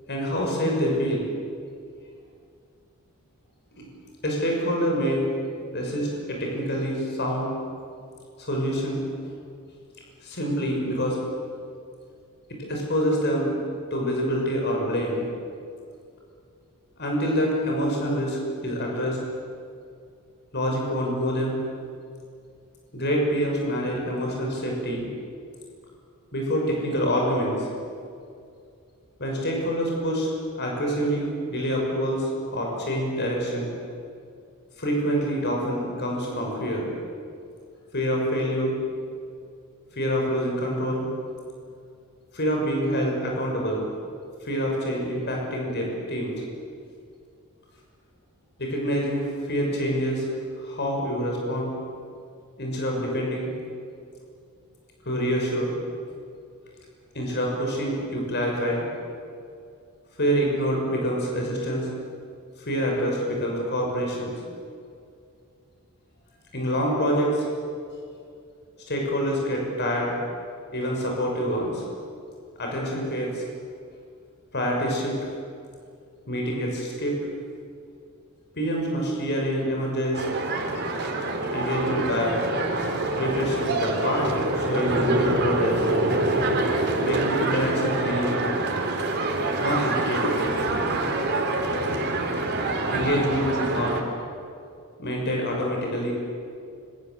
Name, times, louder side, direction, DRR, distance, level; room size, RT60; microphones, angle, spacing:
voice 1, 0.1-1.3 3.7-3.9 4.2-5.3 5.7-7.5 8.4-9.0 10.2-11.2 12.6-13.5 13.9-15.2 17.0-19.2 20.5-21.6 22.9-25.0 26.3-27.7 29.2-30.3 30.5-33.7 34.8-36.9 37.9-38.8 40.0-41.1 42.3-43.9 44.4-46.3 48.6-50.3 50.6-51.7 52.6-53.5 55.0-55.8 57.1-58.9 60.2-61.9 62.6-64.3 66.5-67.5 68.9-70.1 70.7-71.8 72.6-73.4 74.5-75.2 76.3-77.2 78.6-80.3 81.5-82.4 83.2-85.8 87.0-88.6 89.6-90.4 92.9-94.0 95.0-96.1, equal, 50° left, -1 dB, 6.4 m, -26 dB
sound 1, 80.1-94.0, right 2 dB, 50° right, 3.8 m, -26 dB
26.5 x 25.0 x 7.9 m, 2.4 s
head